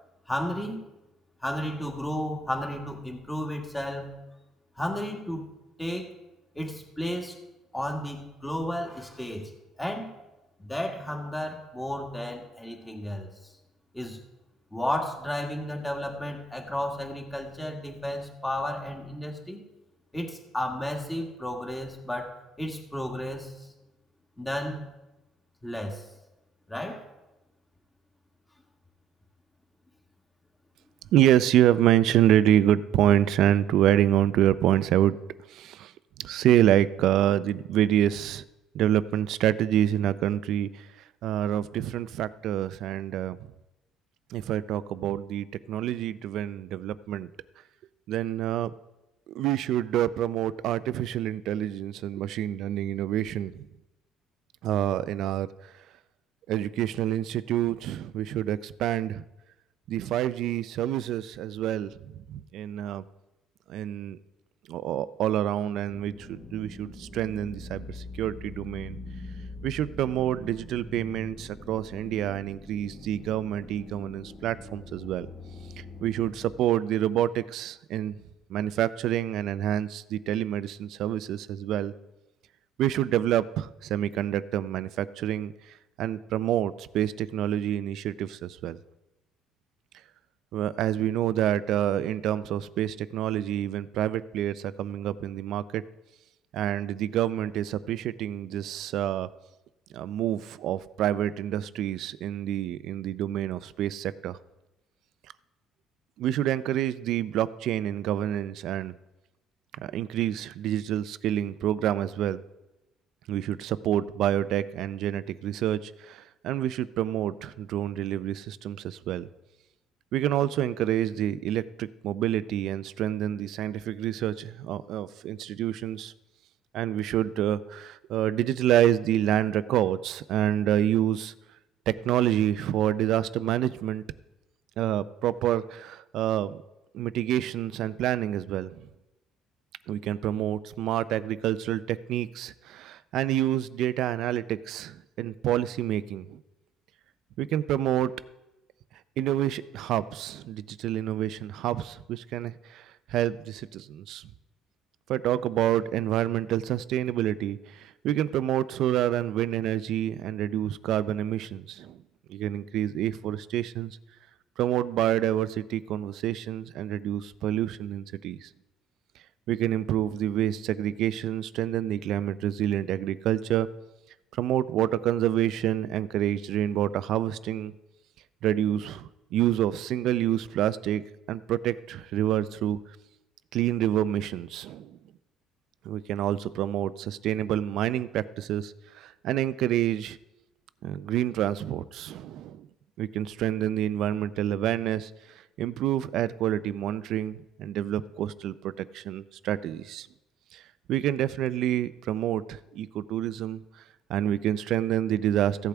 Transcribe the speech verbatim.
Hungry, hungry to grow, hungry to improve itself, hungry to take its place on the global stage. And that hunger, more than anything else, is what's driving the development across agriculture, defense, power, and industry. It's a massive progress, but it's progress nonetheless, right? Yes, you have mentioned really good points, and to adding on to your points, I would say like uh, the various development strategies in our country are of different factors, and uh, if I talk about the technology driven development, then uh, we should uh, promote artificial intelligence and machine learning innovation uh, in our educational institutes. We should expand the five G services as well in uh, in a- all around, and we should we should strengthen the cybersecurity domain. We should promote digital payments across India and increase the government e-governance platforms as well. We should support the robotics in manufacturing and enhance the telemedicine services as well. We should develop semiconductor manufacturing and promote space technology initiatives as well. Well, as we know that uh, in terms of space technology, even private players are coming up in the market, and the government is appreciating this uh, uh, move of private industries in the in the domain of space sector. We should encourage the blockchain in governance and uh, increase digital skilling program as well. We should support biotech and genetic research, and we should promote drone delivery systems as well. We can also encourage the electric mobility and strengthen the scientific research of, of institutions. And we should uh, uh, digitalize the land records and uh, use technology for disaster management, uh, proper uh, mitigations, and planning as well. We can promote smart agricultural techniques and use data analytics in policy making. We can promote innovation hubs, digital innovation hubs, which can help the citizens. If I talk about environmental sustainability, we can promote solar and wind energy and reduce carbon emissions. We can increase afforestations, promote biodiversity conversations, and reduce pollution in cities. We can improve the waste segregation, strengthen the climate resilient agriculture, promote water conservation, encourage rainwater harvesting, reduce use of single use plastic, and protect rivers through clean river missions. We can also promote sustainable mining practices and encourage uh, green transports. We can strengthen the environmental awareness, improve air quality monitoring, and develop coastal protection strategies. We can definitely promote ecotourism, and we can strengthen the disaster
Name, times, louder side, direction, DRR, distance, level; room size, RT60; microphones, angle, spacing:
voice 1, 0.3-0.8 1.4-4.2 4.8-5.4 5.8-6.1 6.5-7.4 7.7-9.5 9.8-10.1 10.6-13.5 13.9-14.2 14.7-19.6 20.1-23.7 24.4-24.9 25.6-26.0 26.7-27.0, left 1 dB, 10° left, 1 dB, 1.8 m, -33 dB
voice 2, 31.1-35.1 35.5-38.4 38.7-40.9 41.2-43.4 44.3-47.3 48.1-48.7 49.3-53.7 54.6-55.7 56.5-59.2 59.9-63.0 63.7-64.2 64.7-69.0 69.6-75.3 76.0-78.1 78.5-81.9 82.8-85.5 86.0-88.8 90.5-95.8 96.5-99.3 99.9-104.4 106.2-108.9 109.8-112.4 113.3-119.3 120.1-126.1 126.7-131.3 131.9-134.0 134.8-136.6 136.9-138.9 139.9-146.4 147.4-148.1 149.2-154.3 155.1-162.0 162.3-164.0 164.6-168.5 169.5-173.7 174.3-177.7 178.4-181.0 181.3-182.8 183.5-185.0 185.8-190.2 190.8-192.7 193.0-195.1 195.4-200.1 200.5-200.6 200.9-203.6 204.1-205.7, right 11 dB, 65° right, 16 dB, 0.4 m, -27 dB
sound 1, 65.9-76.5, left 2 dB, 25° left, 1.8 m, -43 dB
15.5 x 8.3 x 3.5 m, 0.99 s
cardioid pair, 125°, 0 cm